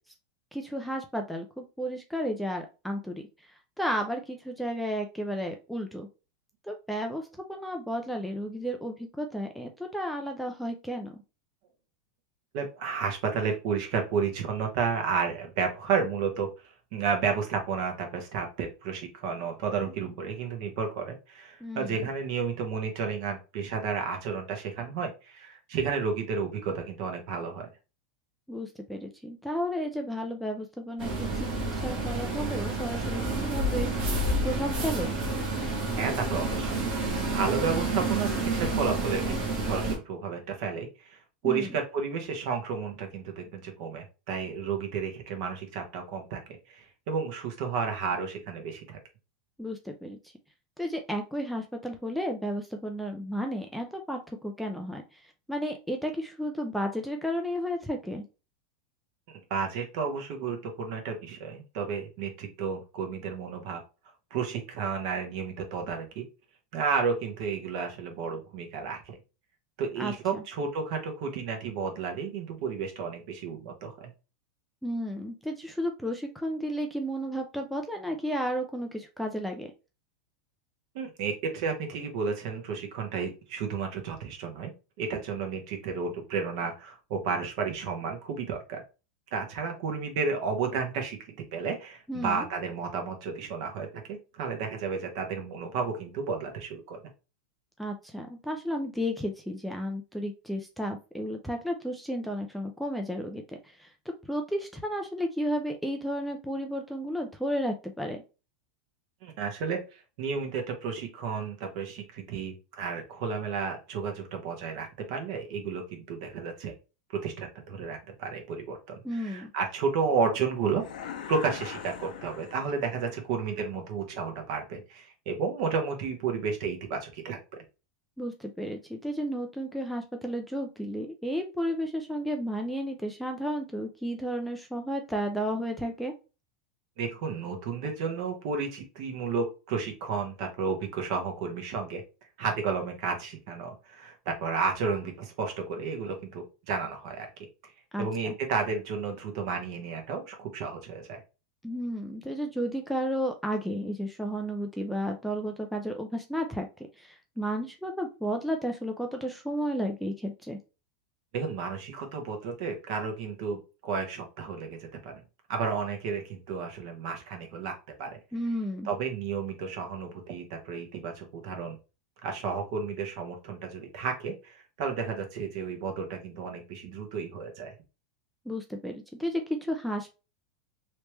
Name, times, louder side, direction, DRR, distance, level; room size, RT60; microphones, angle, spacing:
voice 1, 0.5-3.2 3.8-6.1 6.6-7.2 7.5-11.2 21.6-21.9 28.5-34.0 34.4-35.2 41.4-41.8 49.6-50.2 50.8-55.2 55.5-58.2 70.0-70.4 74.8-79.7 92.1-92.5 97.8-103.9 104.2-108.2 119.0-119.5 128.2-136.1 147.9-148.3 151.6-156.7 157.0-160.6 168.3-168.9 178.5-180.1, equal, ahead, 2 dB, 0.3 m, -33 dB
voice 2, 12.5-16.5 16.9-27.7 36.0-49.0 59.5-63.8 64.3-66.3 66.7-69.2 69.8-74.1 80.9-84.7 85.0-88.8 89.3-91.2 91.5-97.0 109.2-116.7 117.1-127.4 137.0-142.0 142.4-147.3 148.0-151.2 161.3-165.2 165.5-168.2 168.8-171.8 172.2-177.7, right 5 dB, 55° right, 3 dB, 1.1 m, -32 dB
sound 1, 31.0-40.0, right 2 dB, 35° right, 1.3 m, -29 dB
sound 2, 120.8-123.1, left 8 dB, 85° left, 0.7 m, -41 dB
3.2 x 3.0 x 3.1 m, 0.31 s
supercardioid pair, 160°, 4 cm